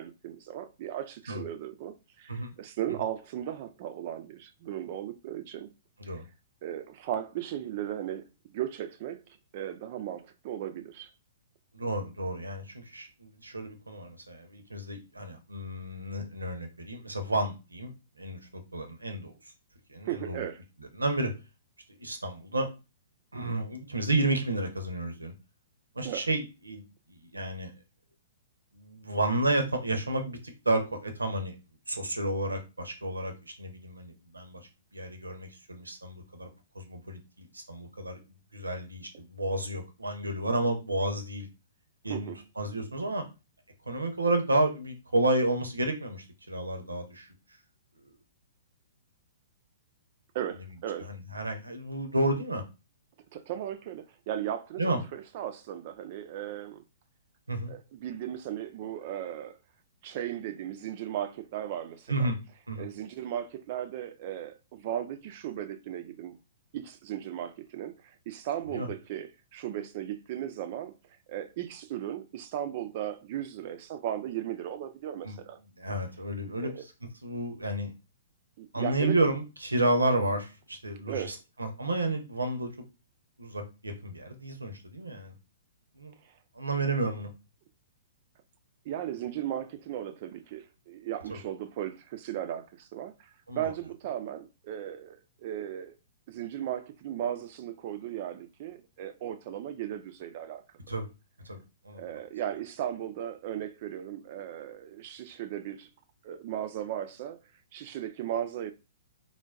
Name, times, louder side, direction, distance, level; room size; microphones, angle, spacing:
voice 1, 0.0-5.7 6.6-8.3 8.5-11.1 20.0-20.6 26.0-26.3 42.1-42.4 50.3-51.1 53.3-56.8 57.7-59.6 60.0-62.3 62.8-66.4 66.7-75.6 76.6-76.8 78.6-79.2 81.1-81.4 86.2-86.3 88.9-96.0 96.3-100.6 101.9-105.9 106.2-107.4 107.7-108.7, right 11 dB, 45° right, 0.3 m, -36 dB
voice 2, 11.7-17.9 18.2-19.3 19.9-20.5 20.9-21.3 22.0-22.7 23.3-25.3 26.0-27.7 28.7-31.5 31.9-33.3 33.6-34.6 34.9-36.5 36.7-38.2 38.5-41.5 42.0-43.2 43.9-47.3 51.1-52.6 54.8-55.0 57.5-57.7 62.1-62.4 62.7-62.9 68.7-68.9 75.2-75.4 75.8-76.7 77.2-77.9 78.7-82.7 83.4-85.3 86.0-86.1 86.6-87.3 91.3-91.4 93.5-93.7 100.9-101.0 101.4-101.6 101.8-102.0, right 2 dB, 85° right, 0.6 m, -31 dB
3.4 x 2.2 x 2.3 m
figure-of-eight pair, 115°, 0 cm